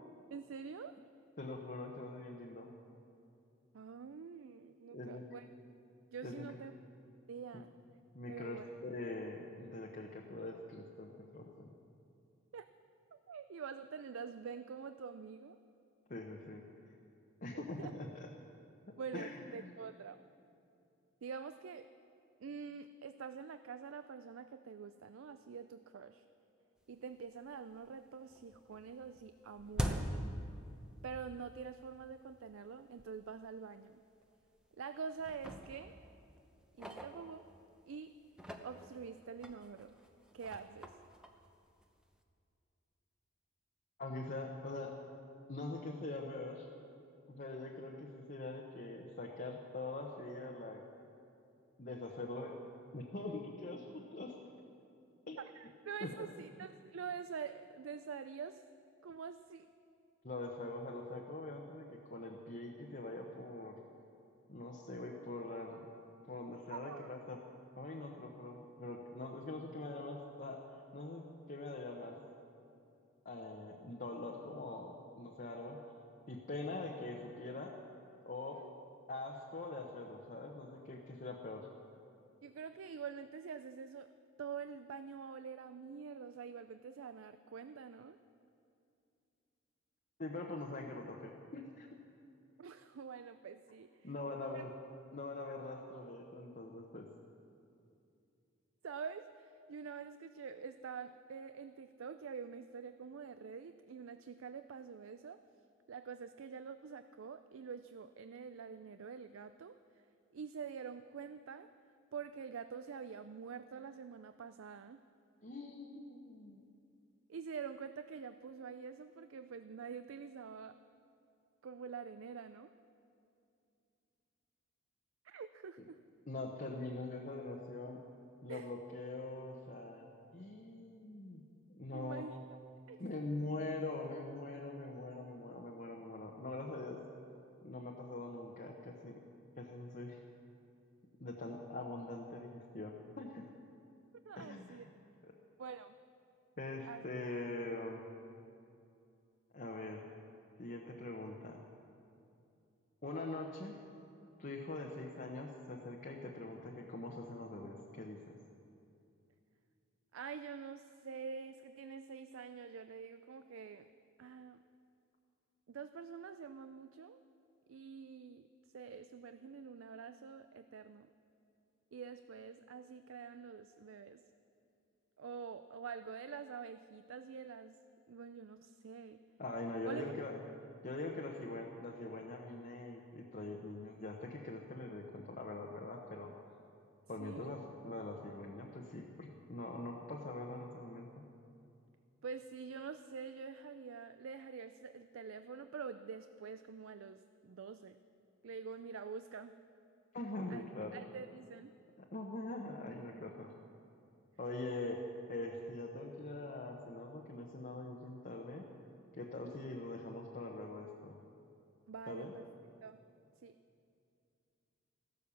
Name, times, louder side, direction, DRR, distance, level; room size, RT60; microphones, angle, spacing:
voice 1, 0.3-1.0 3.7-5.5 6.1-6.7 7.3-7.7 8.3-8.7 12.5-12.7 13.1-15.6 17.5-17.9 19.0-20.2 21.2-21.9 22.4-26.2 26.9-30.3 31.0-34.0 34.8-36.0 36.8-37.4 37.9-38.1 38.6-39.9 40.3-41.0 55.4-58.6 59.0-59.7 66.7-67.1 78.6-78.7 82.4-84.1 84.4-88.2 92.6-94.1 94.5-94.6 98.8-105.4 105.9-109.8 110.3-111.7 112.1-115.0 117.3-120.8 121.6-122.7 125.2-126.0 128.5-128.7 131.9-132.4 132.9-133.1 144.3-144.8 145.6-146.0 146.8-147.0 160.1-163.9 164.2-164.6 165.7-167.2 167.7-168.5 168.7-171.1 171.9-174.2 175.2-177.8 178.1-179.2 179.8-180.1 187.2-187.5 192.2-198.0 198.4-199.6 200.5-200.6 200.9-201.7 204.8-204.9 209.4-209.7 211.9-212.4 212.8-213.0 213.4-213.6, right 6 dB, 75° right, 11 dB, 0.4 m, -46 dB
voice 2, 1.4-2.7 4.9-5.2 6.2-6.5 7.5-7.6 8.1-11.7 16.1-16.6 17.4-18.3 18.9-19.7 44.0-44.9 45.5-46.7 47.3-50.8 51.8-52.6 52.9-54.3 55.3-55.4 56.0-56.3 60.2-63.8 64.5-65.9 66.3-67.4 67.8-72.2 73.2-75.8 76.3-77.7 78.2-78.6 79.1-81.7 90.2-91.9 94.0-94.7 95.1-97.1 115.4-116.6 126.3-128.0 128.4-132.3 133.0-137.0 137.6-139.2 139.6-140.2 141.2-143.5 144.4-144.9 145.2-145.3 146.6-148.0 149.5-150.0 150.6-151.6 153.0-153.8 154.4-158.4 179.4-180.4 180.8-186.3 187.1-191.3 200.1-200.9 202.0-203.5 204.4-205.0 205.3-208.7 209.1-211.2 212.1-212.3, left 2 dB, 40° left, -1 dB, 1.1 m, -44 dB
sound 1, 27.0-27.1 27.4-28.0 28.3-31.2 31.5-31.6 32.4-32.5 33.0-33.1 33.4-33.6 34.3-34.8 35.2-37.8 38.2-42.2, equal, 5° right, 0.9 m, -44 dB
15.0 x 12.0 x 7.1 m, 2.5 s
head